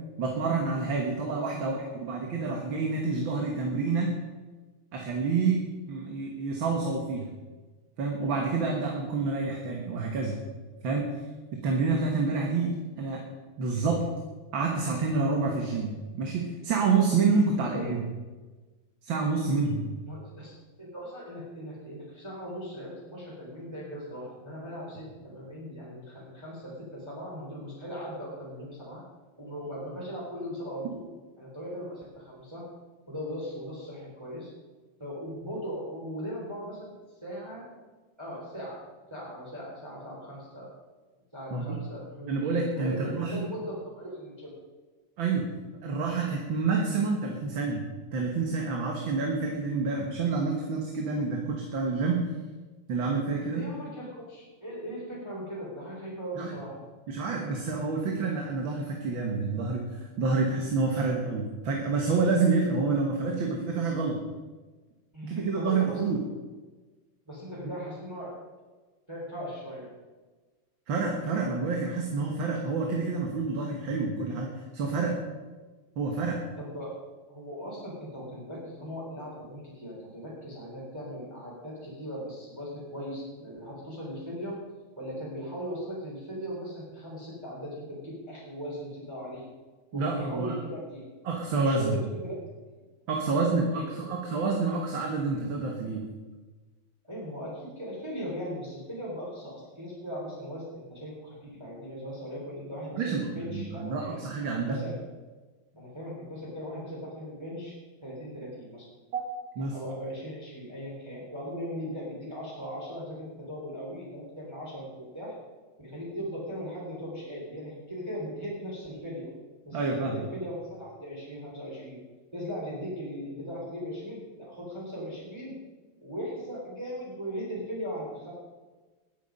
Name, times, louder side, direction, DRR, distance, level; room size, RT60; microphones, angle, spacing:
voice 1, 0.2-4.1 4.9-5.6 5.9-7.3 8.0-10.3 10.8-11.1 11.6-13.2 13.6-14.0 14.5-18.0 19.0-19.8 41.5-41.8 42.3-43.4 45.2-45.5 45.8-47.8 48.1-52.2 52.9-53.7 56.4-56.5 57.1-64.2 65.2-66.2 70.9-75.2 76.0-76.4 89.9-90.6 91.2-92.0 93.1-96.0 102.9-104.8 109.1-109.2 109.6-109.8 119.7-120.2, right 4 dB, 65° right, 1 dB, 2.2 m, -28 dB
voice 2, 1.4-1.9 17.5-17.8 20.0-20.5 20.8-29.0 29.4-31.1 31.4-32.7 33.1-34.5 35.0-36.9 37.2-37.7 38.2-38.8 39.1-40.7 41.3-44.6 53.5-56.8 65.1-66.0 67.3-68.4 69.1-69.9 76.6-76.9 77.3-84.6 85.0-89.5 89.9-91.1 91.5-92.4 92.7-92.8 93.2-94.1 97.0-104.2 104.7-105.0 105.7-107.7 108.0-108.9 109.7-115.3 115.8-119.3 119.6-122.0 122.3-125.5 126.0-128.3, equal, 10° right, -6 dB, 3.6 m, -38 dB
20.5 x 8.4 x 5.2 m, 1.3 s
omnidirectional pair, 2.4 m